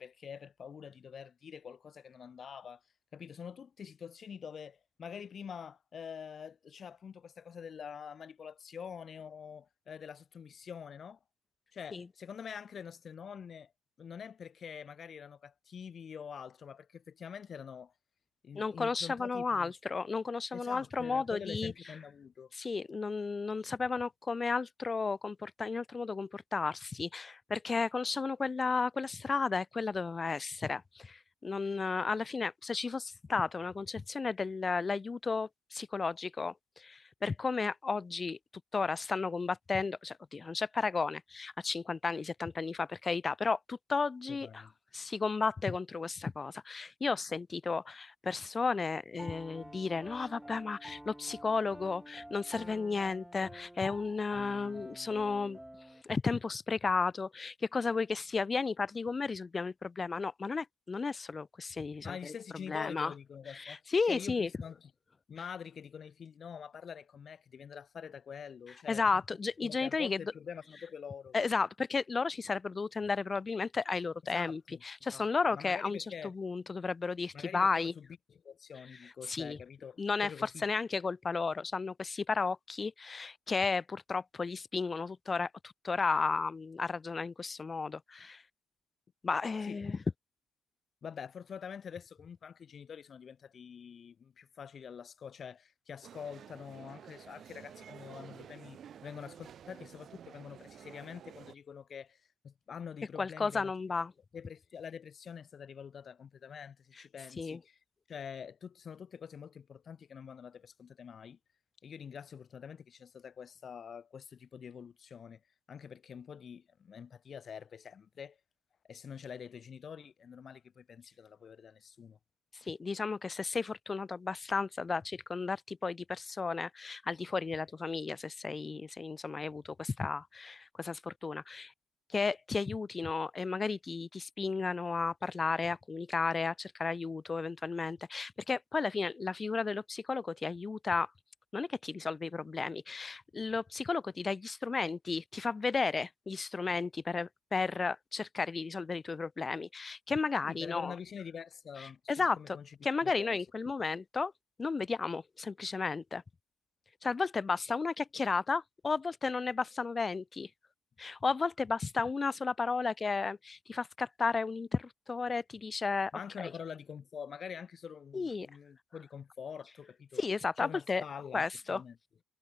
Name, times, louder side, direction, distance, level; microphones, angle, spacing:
voice 1, 0.0-2.8 3.1-11.2 11.7-13.7 14.0-17.9 18.4-19.7 20.5-22.5 44.3-44.7 62.0-63.8 64.1-64.9 65.3-69.2 69.6-71.4 74.3-74.8 75.1-76.3 77.3-80.7 89.6-89.8 91.0-103.7 104.3-107.8 108.1-111.4 111.8-115.4 115.7-118.4 118.9-122.2 150.4-153.4 166.1-170.2 170.6-172.0, left 7 dB, 45° left, 6.5 m, -46 dB
voice 2, 18.5-21.7 22.5-38.4 38.7-44.7 44.9-55.6 56.0-62.3 62.7-63.1 63.5-64.5 68.9-70.2 71.3-76.0 76.2-77.9 79.0-79.6 80.0-88.4 89.2-90.0 103.2-104.1 107.4-107.6 122.6-131.7 132.1-141.1 141.5-150.9 151.8-152.6 152.8-154.3 154.6-156.2 157.0-160.5 161.0-166.1 168.1-168.5 170.2-171.0 171.3-171.8, left 4 dB, 30° left, 0.4 m, -33 dB
Piano, 49.2-56.0, right 1 dB, 5° right, 5.3 m, -50 dB
sound 1, 96.0-101.6, right 9 dB, 55° right, 2.9 m, -51 dB
supercardioid pair, 85°, 0 cm